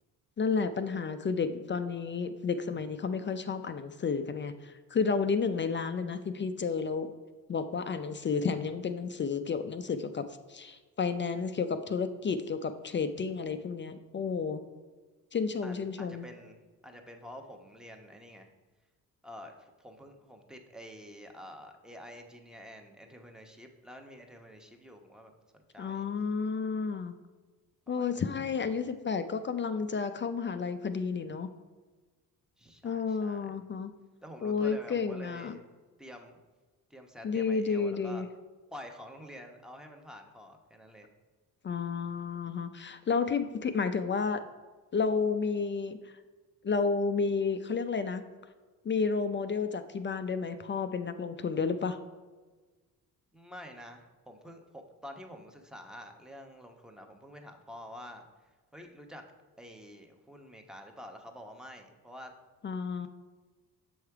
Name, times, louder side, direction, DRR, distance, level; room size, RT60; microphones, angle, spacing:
voice 1, 0.4-7.1 7.5-14.6 15.3-16.2 25.8-27.1 27.9-31.5 32.8-33.9 34.4-35.6 37.2-38.3 41.6-44.4 44.9-46.1 46.6-48.2 48.8-52.0 62.6-63.1, left 5 dB, 30° left, 9 dB, 0.4 m, -31 dB
voice 2, 15.6-18.5 19.2-26.2 27.9-28.2 32.6-33.6 34.2-35.6 36.0-36.3 36.9-38.2 38.7-41.1 53.3-59.2 59.6-62.3, equal, ahead, 4 dB, 0.9 m, -48 dB
7.1 x 3.2 x 4.7 m, 1.3 s
supercardioid pair, 55°, 41 cm